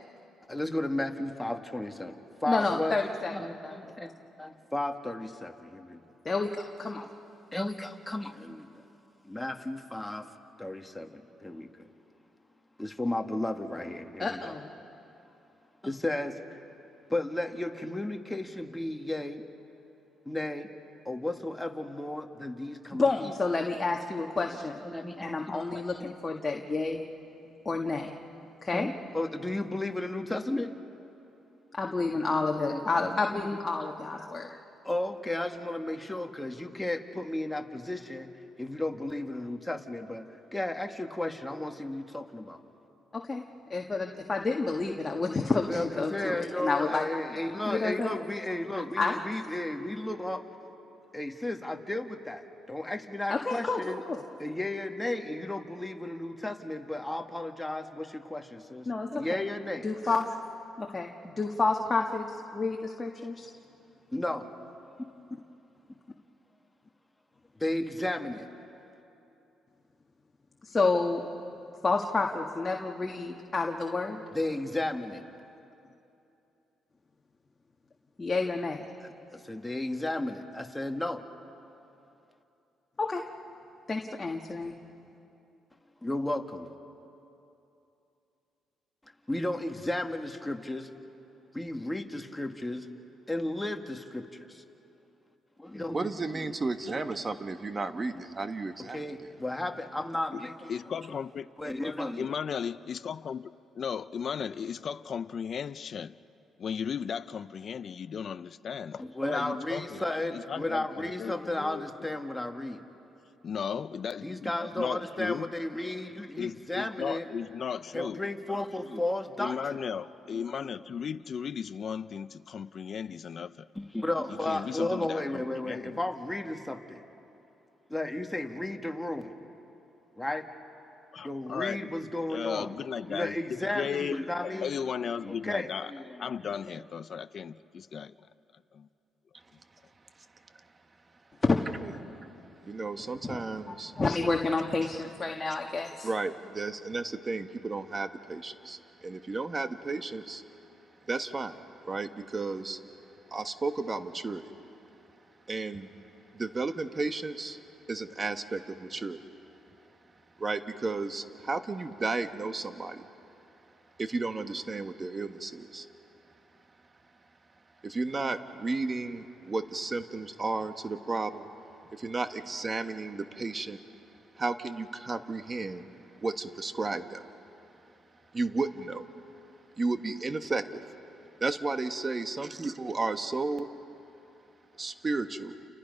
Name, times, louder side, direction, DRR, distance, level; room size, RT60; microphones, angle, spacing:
voice 1, 0.5-3.0 3.3-4.1 4.4-6.0 7.5-8.7 9.2-10.3 10.6-11.9 12.8-14.4 15.8-16.6 17.1-19.4 20.3-20.7 21.1-23.3 24.8-26.1 28.7-30.7 32.0-34.6 34.8-38.3 38.6-42.6 45.7-50.4 51.1-54.0 54.4-59.9 64.1-64.5 65.0-65.1 67.6-68.5 74.3-75.2 79.0-81.2 86.0-86.7 89.3-90.9 91.5-92.9 93.3-94.6 95.6-96.1 98.1-98.2 98.9-100.7 101.6-102.3 109.0-112.8 114.2-117.3 117.9-119.8 120.3-120.6 123.8-127.0 127.9-129.4 130.2-130.5 131.2-134.7 135.2-136.4 136.7-136.8, left 1 dB, 10° left, 4 dB, 2.0 m, -34 dB
voice 2, 2.4-3.3 3.6-3.8 6.2-7.1 14.2-14.7 23.0-24.8 25.2-27.1 27.6-28.1 28.6-28.9 31.7-34.5 43.1-43.4 43.7-47.0 47.7-48.2 49.0-49.2 53.3-53.8 54.1-54.2 58.8-59.4 59.8-60.3 60.8-63.5 70.6-71.2 71.8-74.2 78.2-78.8 83.0-83.2 83.9-84.7 141.4-141.6 143.2-146.1, left 3 dB, 25° left, 1 dB, 1.7 m, -29 dB
voice 3, 95.9-99.0 141.8-141.9 142.6-143.9 146.0-150.4 151.1-152.8 153.3-154.4 155.5-155.9 156.3-157.6 157.9-159.2 160.4-163.1 164.0-165.9 167.8-171.5 171.9-173.8 174.3-175.8 176.2-177.2 178.3-179.0 179.8-180.8 181.4-183.7 184.8-185.5, right 3 dB, 30° right, 8 dB, 1.5 m, -33 dB
voice 4, 100.7-101.5 101.8-106.2 106.6-110.0 110.3-112.1 113.4-114.5 114.8-115.5 116.4-118.2 119.4-123.7 124.4-126.0 131.1-131.9 132.3-135.9 136.2-138.3 138.7-138.9, left 7 dB, 55° left, 13 dB, 0.6 m, -36 dB
29.5 x 29.5 x 5.4 m, 2.8 s
cardioid pair, 80°, 0 cm